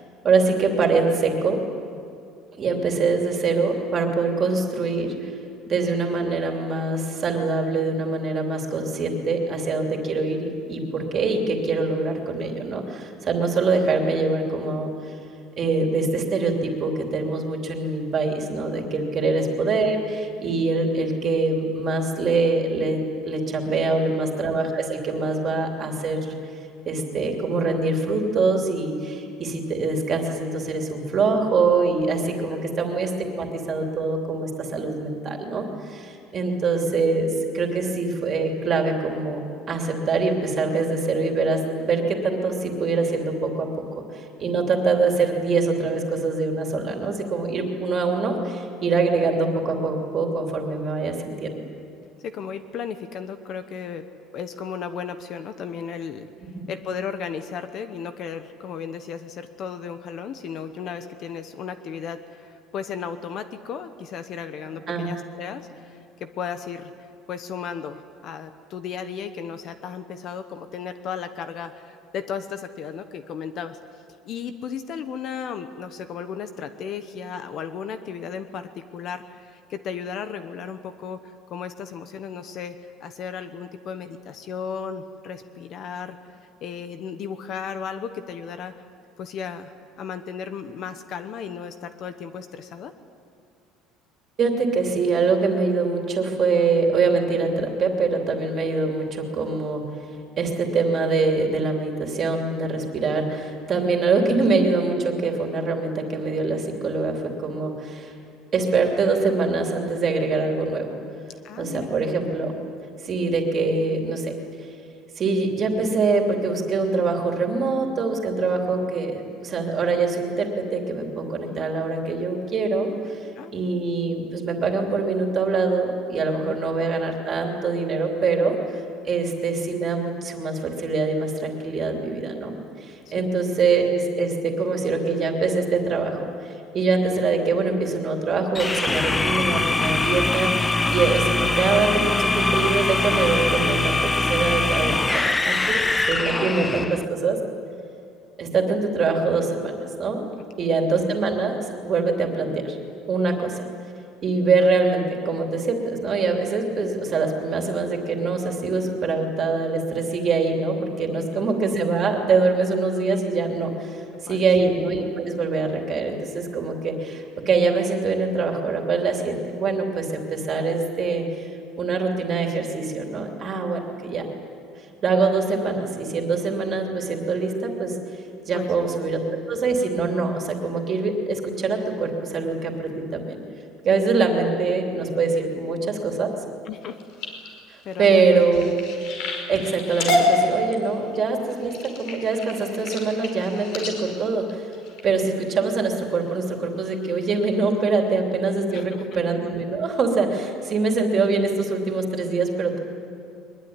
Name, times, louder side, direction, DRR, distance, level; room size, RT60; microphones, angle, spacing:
voice 1, 0.2-1.6 2.6-5.3 5.7-15.1 15.6-26.3 26.8-39.4 39.7-43.7 44.1-51.5 64.9-65.1 94.4-99.8 100.4-108.1 108.5-111.0 111.6-112.5 113.0-114.3 115.2-123.2 123.5-132.5 132.8-145.8 146.1-147.4 148.4-150.2 150.6-152.8 153.1-153.7 154.2-171.4 171.8-174.2 175.0-177.9 178.4-183.4 183.8-186.3 187.7-188.7 189.5-194.7 195.0-202.8, right 4 dB, 25° right, 2 dB, 3.0 m, -24 dB
voice 2, 23.6-24.0 32.5-32.6 52.2-54.0 54.3-56.3 56.7-66.9 67.3-86.2 86.6-88.7 89.2-92.9 98.9-99.0 111.4-111.9 121.4-121.6 123.3-123.5 126.4-126.6 133.1-133.3 145.1-145.2 164.0-164.5 178.5-178.9 186.6-187.0 187.8-188.4 198.7-199.2, left 7 dB, 40° left, 10 dB, 0.9 m, -35 dB
sound 1, 138.5-147.0, left 2 dB, 10° left, 0.5 m, -22 dB
sound 2, 186.8-195.5 196.1-196.5 196.9-197.3 197.7-197.8 198.1-198.2, left 2 dB, 55° left, 5.1 m, -28 dB
22.5 x 21.5 x 9.7 m, 2.4 s
cardioid pair, 175°, 0 cm